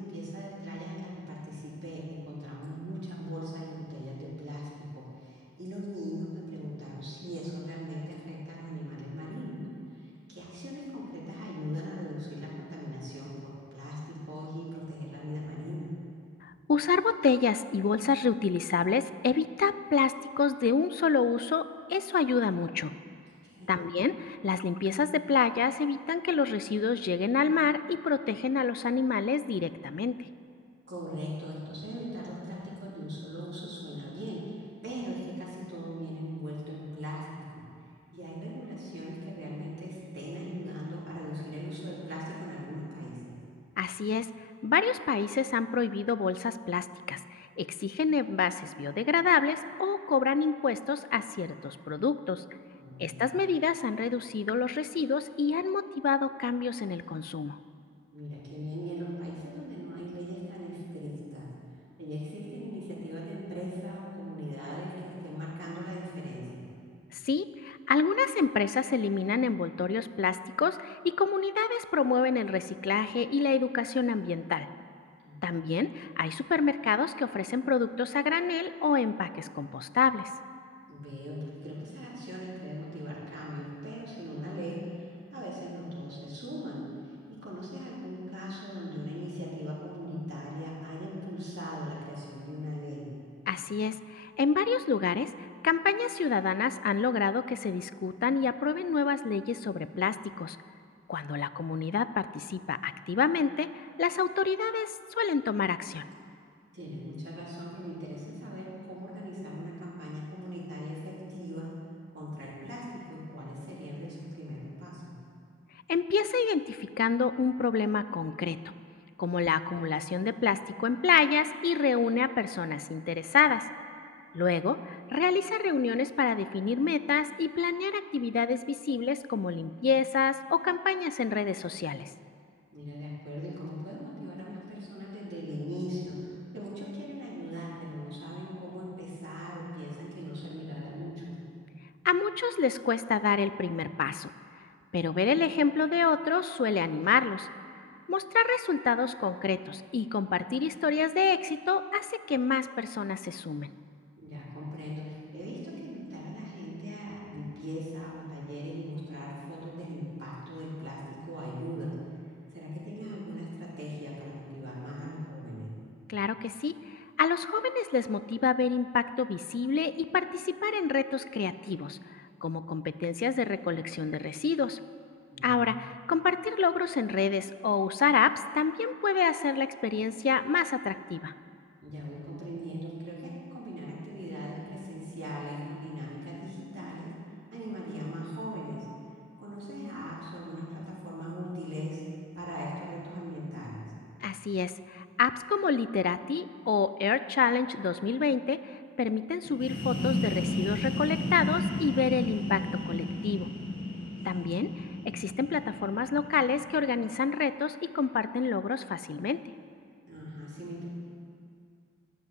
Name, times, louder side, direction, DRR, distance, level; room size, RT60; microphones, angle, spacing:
voice 1, 0.0-9.6 9.9-15.9 23.4-23.8 30.9-37.3 37.6-37.7 38.1-43.4 52.8-53.4 58.1-61.5 62.0-66.6 75.2-75.5 80.9-93.1 106.7-111.7 112.1-115.2 132.7-141.4 154.2-161.9 162.5-165.7 175.3-175.7 181.8-187.1 187.5-188.9 189.4-192.0 192.3-193.8 204.2-204.5 210.1-210.8, equal, 60° right, -6 dB, 3.7 m, -40 dB
voice 2, 16.4-22.9 23.7-30.2 43.8-44.3 44.6-52.4 53.0-57.6 67.3-74.7 75.4-80.3 93.5-95.3 95.6-100.6 101.1-106.0 115.9-118.6 119.2-123.6 124.3-132.1 142.0-144.3 144.9-147.5 148.1-153.7 166.1-166.8 167.2-174.8 175.4-181.3 194.2-203.5 204.2-204.7 205.1-209.4, left 6 dB, 50° left, 15 dB, 0.3 m, -28 dB
sound 1, 199.5-207.1, left 2 dB, 30° left, 1.3 m, -34 dB
12.0 x 7.1 x 7.9 m, 2.3 s
head